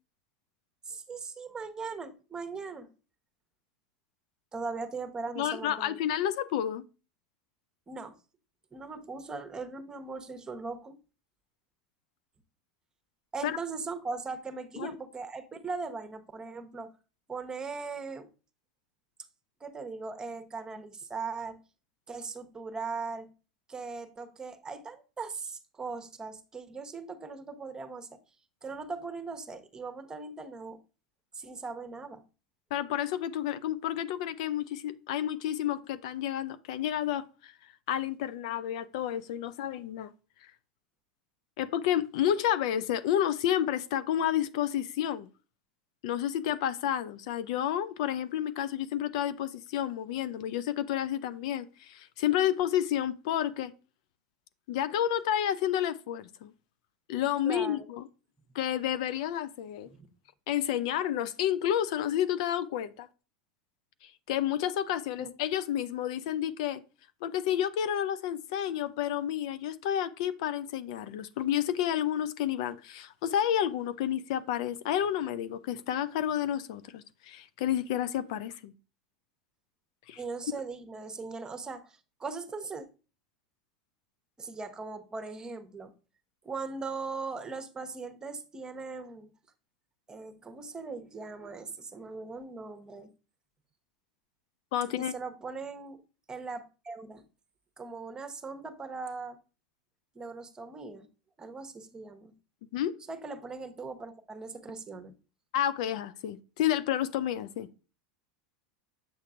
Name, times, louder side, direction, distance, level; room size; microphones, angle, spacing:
voice 1, 0.9-2.9 4.5-6.0 7.9-8.1 8.7-11.0 13.3-16.9 17.3-18.3 19.6-21.6 22.1-23.3 23.7-28.1 28.6-30.8 31.3-32.2 57.4-57.8 59.9-60.1 65.2-65.3 80.2-82.9 84.4-85.9 86.4-89.3 90.1-93.1 95.0-96.0 96.3-97.2 97.8-99.4 100.1-101.1 101.4-102.3 103.1-105.1, right 4 dB, 20° right, 1.1 m, -39 dB
voice 2, 5.4-6.8 13.4-13.6 14.8-15.0 32.7-37.5 37.9-40.1 41.6-45.3 46.0-53.7 54.7-56.5 57.1-58.0 58.5-59.9 60.5-63.1 64.0-66.8 67.2-78.7 80.1-80.2 94.7-95.1 102.7-102.9 105.5-107.7, left 10 dB, 60° left, 0.5 m, -30 dB
7.8 x 6.5 x 2.5 m
figure-of-eight pair, 85°, 4 cm